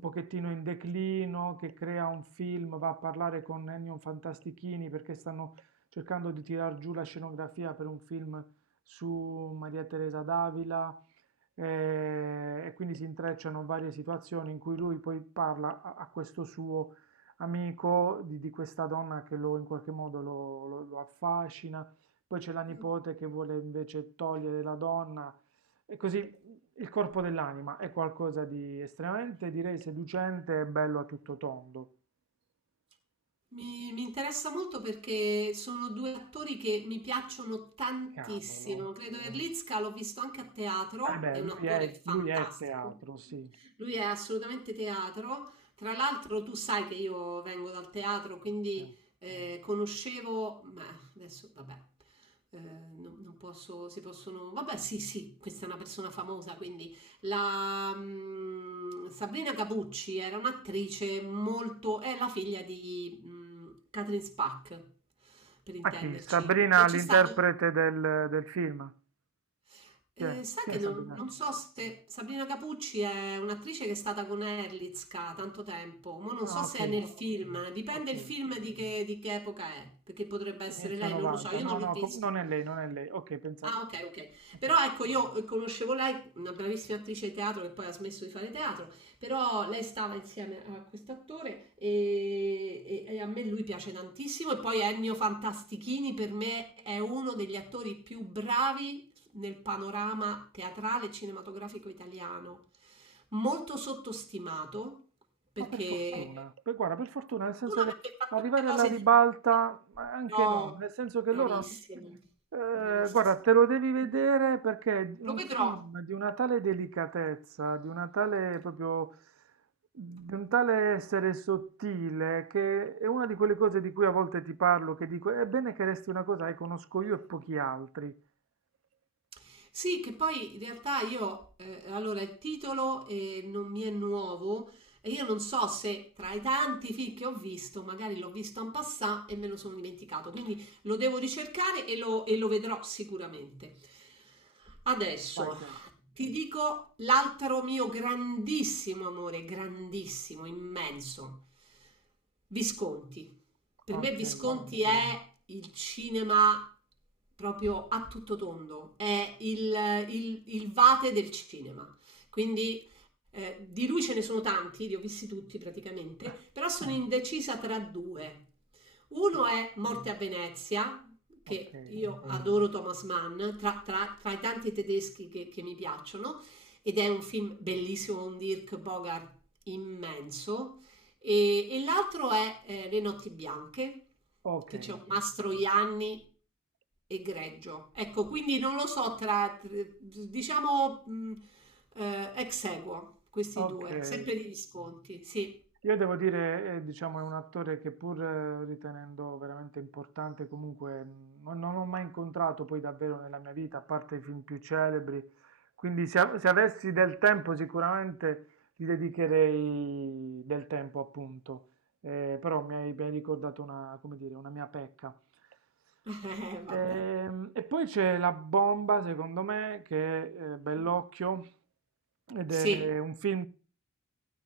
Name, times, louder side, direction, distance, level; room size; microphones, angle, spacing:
voice 1, 0.0-5.5 6.0-8.5 8.9-11.0 11.6-16.9 17.4-21.9 22.3-25.3 25.9-31.9 38.2-38.8 41.0-43.5 48.8-48.9 65.8-68.9 70.2-70.4 70.7-71.2 76.4-77.0 77.9-78.3 80.7-83.7 105.6-107.9 108.3-111.7 112.5-119.1 119.9-128.1 145.4-145.7 153.9-154.5 166.3-166.4 171.5-172.0 184.4-185.0 193.6-194.3 195.8-205.3 205.8-208.4 208.8-211.6 212.0-215.1 216.7-221.5 222.3-223.5, right 7 dB, 85° right, 0.5 m, -31 dB
voice 2, 33.5-42.5 43.3-48.9 49.2-51.8 52.5-64.8 65.3-66.5 67.1-67.2 69.7-82.1 83.6-99.0 99.3-102.6 102.9-105.0 105.6-106.2 107.7-107.9 108.2-108.3 108.7-108.9 110.3-110.7 111.3-111.6 111.9-112.2 112.7-113.0 115.2-115.8 129.4-134.7 135.0-144.2 144.6-145.9 146.2-151.3 152.5-153.3 153.9-156.7 157.4-163.0 163.3-168.4 168.8-179.3 179.7-184.0 184.8-186.2 187.1-191.4 191.9-193.1 193.3-195.6 216.1-217.0 220.8-220.9 222.5-222.9, right 2 dB, 30° right, 1.7 m, -34 dB
17.5 x 13.0 x 2.3 m
head